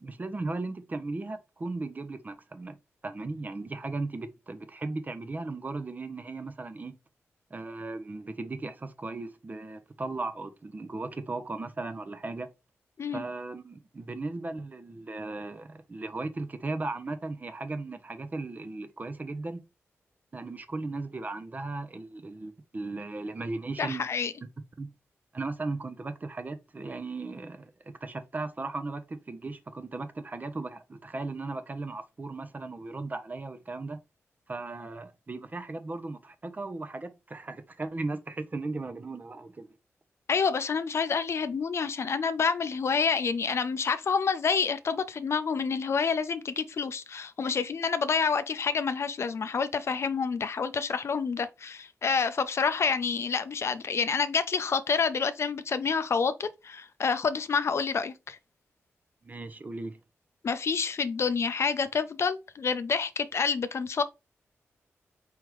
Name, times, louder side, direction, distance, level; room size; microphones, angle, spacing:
voice 1, 0.0-2.8 3.0-6.9 7.5-12.5 13.1-19.6 20.3-24.0 24.8-24.9 25.3-34.0 34.5-39.8 59.2-60.0, right 3 dB, 35° right, 0.6 m, -37 dB
voice 2, 23.8-24.3 40.3-58.4 60.4-64.0, left 5 dB, 60° left, 0.5 m, -28 dB
4.6 x 3.5 x 3.1 m
cardioid pair, 75°, 5 cm